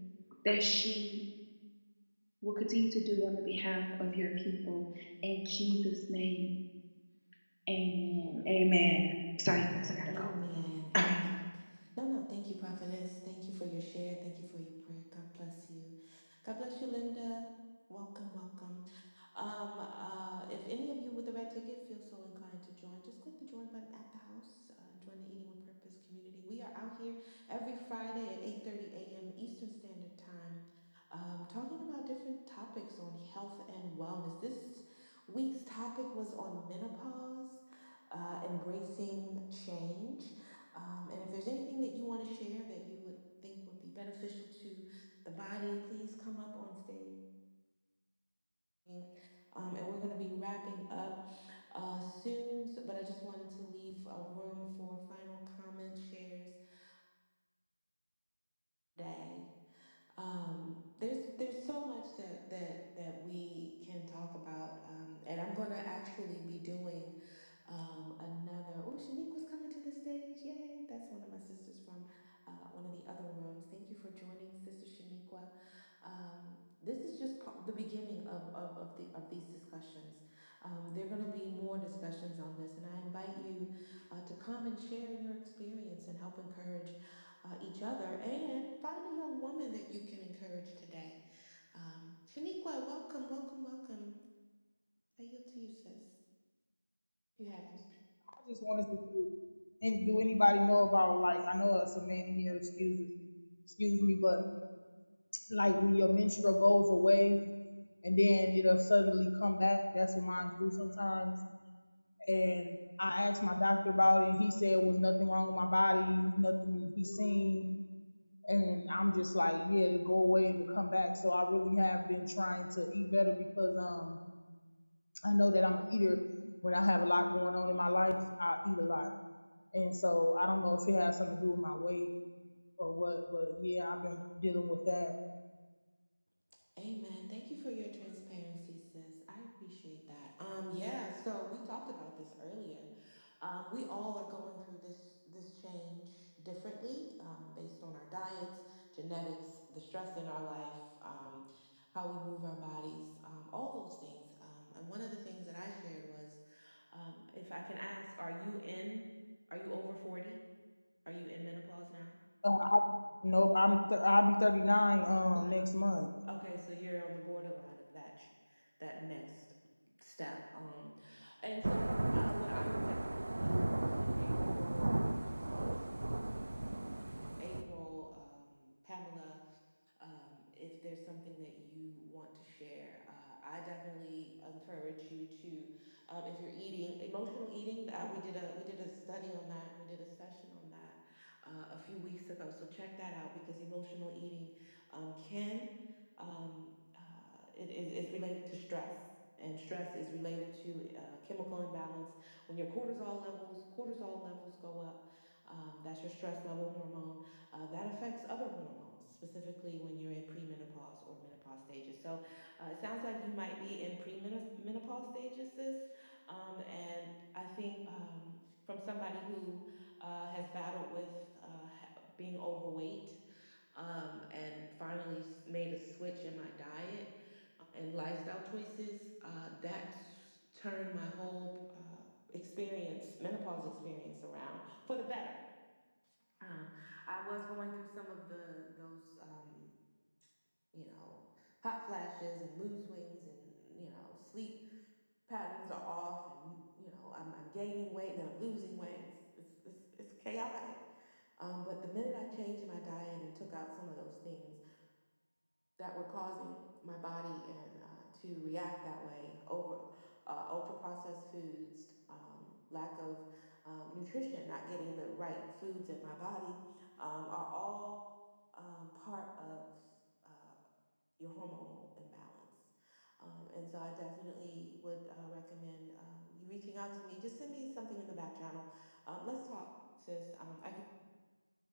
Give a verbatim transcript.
that she will continue to do on the behalf of your people in Jesus' name. Amen. Amen. Sorry, sorry. Amen. Amen. No, no, thank you, prophetess. Thank you for your share. Thank you for your prayer. God bless you. God bless you, Linda. Welcome, welcome. Um, uh, if any of you with a red ticket feel so inclined to join, just click the join button at the house uh, and join the Eating with Purpose community. We are out here every Friday at eight thirty a.m. Eastern Standard Time, um, talking about different topics on health and wellness. This week's topic was on menopause, uh, embracing change. Um, and if there's anything that you want to share that you would think would be beneficial to the body, please come up on stage. Um, and we're going to be wrapping up uh, soon, s- but I just wanted to leave a room for final comments, shares today. Um, there's there's so much that that that we can talk about, um, and I'm going to actually be doing um, another. Oh, Shanique was coming to the stage! Yay! That's one of my sisters from uh, one of the other rooms. Thank you for joining, Sister Shaniqua. Um, this is just pa- the beginning of of of, the, of these discussions. Um, there are going to be more discussions on this, and I invite you uh, to come and share your experience and help encourage uh, each other, and find a young woman that you can encourage today. Um, Shaniqua, welcome, welcome, welcome. I yield to you, sis. You have me. I just wanted to see, and do anybody know about, like, I know it's a man in here, excuses, excuse me, but like when your menstrual goes away and then it'll suddenly come back. That's what mine do sometimes. And I asked my doctor about it, and he said it was nothing wrong with my body, nothing he seen. And I'm just like, yeah, to go away and to come back. So I really have been trying to eat better because um I know that I'm an eater. When I have a lot going on in my life, I eat a lot. And so I don't know if it has something to do with my weight or what, but yeah, I've been dealing with that. Amen. Thank you for your transparency, sis. I appreciate that. Um, yeah, so we talked about this earlier. Um, we all are going through this this change differently, um, based on our diets, genetics, the stress in our life, um, how we move our bodies, um, all those things. Um, and one of the things that I shared was, um, if I can ask, are you in? Are you over forty? Are you in menopause now? Uh, I, nope, I'm th- I'll be thirty-nine um next month. Okay, so you're on the borderline of that sh- that next step. Um, and so one of the things that I would definitely encourage April, um, Pamela, um, if there's something that you want to share, uh, I definitely encourage you to, um, if you're eating emotional eating, uh, we did a we did a study on that, and we did a session on that uh, a few weeks ago. So check that out, because emotional eating um, can um, uh, it is it's related to stress. And stress is related to uh, chemical imbalance. When your cortisol levels cortisol levels go up, um, that's your stress level hormone. Uh, that affects other hormones, specifically when you're in premenopause or menopause stages. So uh, it sounds like you might be in premenopause stages, sis. Um, and I think um, from somebody who uh, has battled with uh, ha- being overweight, um, and finally s- made a switch in my diet and lifestyle choices, uh, that s- turned my whole uh, experience, menopause experience, around for the better. Um, I was going through some of the those um, you know, hot flashes and mood swings, and you know, sleep patterns are off, and you know, I'm I'm gaining weight and then I'm losing weight. It's it's it's, it's chaotic. Um, but the minute I changed my diet and took out some of those things that were causing my body and uh, to react that way, over uh, ultra processed foods, um, lack of um, nutrition, not getting the right foods in my body, um, are all um, part of uh, your hormonal imbalance. Um, and so I definitely would uh, recommend um, you reaching out to me. Just send me something in the back channel. Um, let's talk, sis. Um, I can.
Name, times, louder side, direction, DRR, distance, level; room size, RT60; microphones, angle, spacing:
voice 1, 0.4-1.3 2.4-6.6 7.7-10.3 10.9-11.2, equal, 85° left, 0 dB, 1.8 m, -33 dB
voice 2, 10.1-17.5 17.9-30.6 30.9-47.2 48.9-57.0 59.0-94.2 95.2-96.0 97.4-98.0 136.8-159.1 159.5-160.4 161.1-162.2 166.3-169.4 170.0-177.0 177.4-179.6 180.0-199.0 199.4-218.4 218.7-235.4 236.4-239.7 240.2-240.3 240.7-244.9 245.3-249.1 249.4-254.8 255.8-268.0 268.6-269.9 270.2-270.5 271.2-272.4 272.8-279.7 280.0-280.8, equal, 55° right, -1 dB, 1.2 m, -46 dB
voice 3, 98.5-99.3 99.8-103.1 103.8-104.4 105.5-107.4 108.0-111.3 112.2-117.7 118.4-124.2 125.2-126.2 126.6-129.1 129.7-132.1 132.8-135.1 162.4-162.8 163.2-166.2, left 1 dB, 25° left, 6 dB, 0.5 m, -31 dB
Thunder / Rain, 171.6-177.6, right 1 dB, 30° right, 0.4 m, -35 dB
18.5 x 6.6 x 2.7 m, 1.4 s
figure-of-eight pair, 175°, 0 cm